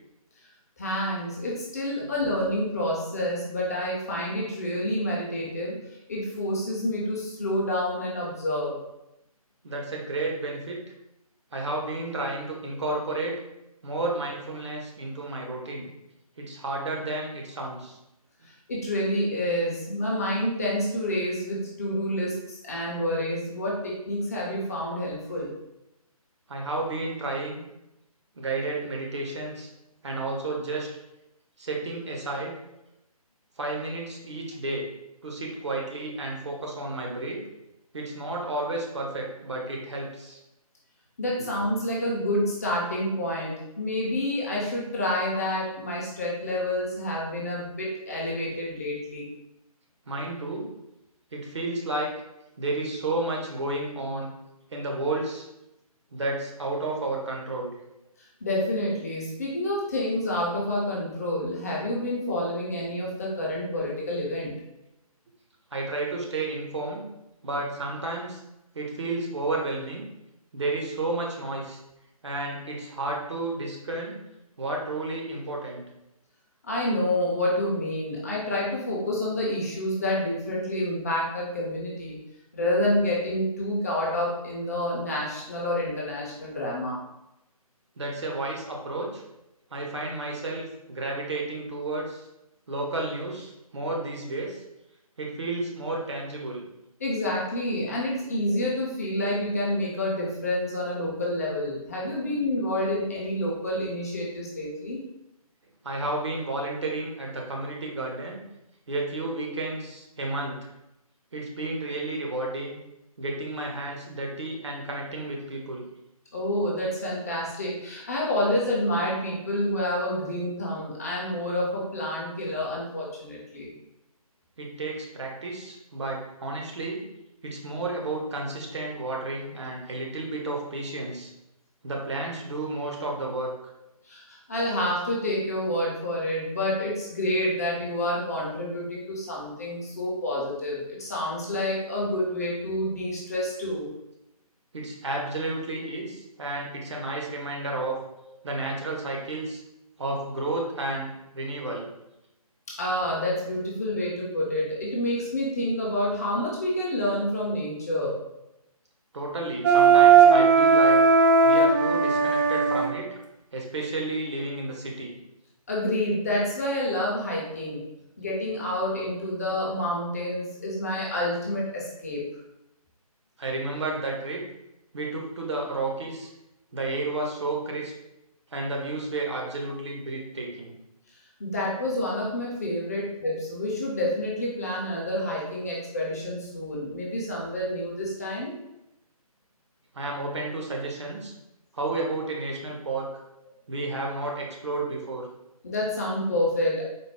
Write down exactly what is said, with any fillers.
Thanks. It's still a learning process, but I find it really meditative. It forces me to slow down and observe. That's a great benefit. I have been trying to incorporate more mindfulness into my routine. It's harder than it sounds. It really is. My mind tends to race with to do lists and worries. What techniques have you found helpful? I have been trying guided meditations and also just setting aside five minutes each day to sit quietly and focus on my breath. It's not always perfect, but it helps. That sounds like a good starting point. Maybe I should try that. My stress levels have been a bit elevated lately. Mine too. It feels like there is so much going on in the world that's out of our control. Definitely. Speaking of things out of our control, have you been following any of the current political event? I try to stay informed, but sometimes it feels overwhelming. There is so much noise, and it's hard to discern what truly important. I know what you mean. I try to focus on the issues that differently impact our community rather than getting too caught up in the national or international drama. That's a wise approach. I find myself gravitating towards local news more these days. It feels more tangible. Exactly, and it's easier to feel like you can make a difference on a local level. Have you been involved in any local initiatives lately? I have been volunteering at the community garden a few weekends a month. It's been really rewarding getting my hands dirty and connecting with people. Oh, that's fantastic. I have always admired people who have a green thumb. I am more of a plant killer, unfortunately. It takes practice, but honestly, it's more about consistent watering and a little bit of patience. The plants do most of the work. I'll have to take your word for it, but it's great that you are contributing to something so positive. It sounds like a good way to de stress too. It's absolutely is, and it's a nice reminder of the natural cycles of growth and renewal. Ah, that's beautiful way to put it. It makes me think about how much we can learn from nature. Totally. Sometimes I feel like we are too disconnected from it, especially living in the city. Agreed. That's why I love hiking. Getting out into the mountains is my ultimate escape. I remembered that trip we took to the Rockies. The air was so crisp and the views were absolutely breathtaking. That was one of my favorite trips. We should definitely plan another hiking expedition soon. Maybe somewhere new this time. I am open to suggestions. How about a national park we have not explored before? That sounds perfect.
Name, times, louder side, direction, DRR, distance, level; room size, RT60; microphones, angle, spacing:
voice 1, 0.8-5.8 6.1-8.8 18.7-25.5 41.2-49.3 58.4-64.5 76.6-82.2 82.5-87.0 97.0-105.0 116.3-123.7 134.0-143.9 152.7-158.2 165.7-167.8 168.2-172.2 181.4-188.5 195.6-196.8, left 1 dB, 25° left, -4 dB, 0.6 m, -28 dB
voice 2, 9.6-10.8 11.5-13.4 13.8-15.9 16.4-18.0 26.5-27.6 28.4-29.7 30.0-30.9 31.6-32.5 33.6-34.9 35.2-37.4 37.9-40.4 50.1-50.6 51.3-52.1 52.6-54.3 54.7-55.5 56.1-57.7 65.7-67.0 67.4-68.4 68.7-70.0 70.5-71.8 72.2-74.2 74.6-75.8 88.0-89.2 89.7-92.2 92.7-94.6 95.2-96.7 105.8-108.4 108.9-110.6 111.3-112.8 113.2-115.8 124.6-127.0 127.4-131.3 131.8-133.5 144.7-148.0 148.4-149.6 150.0-151.9 159.1-161.0 161.4-163.1 163.5-165.1 173.4-174.4 174.9-176.3 176.7-177.9 178.5-180.8 189.9-191.3 191.7-193.1 193.7-195.3, right 2 dB, 50° right, -1 dB, 0.8 m, -31 dB
Wind instrument woodwind instrument, 159.6-162.9, right 5 dB, 30° right, 0.4 m, -17 dB
4.0 x 2.0 x 3.3 m, 0.88 s
figure-of-eight pair, 150°, 19 cm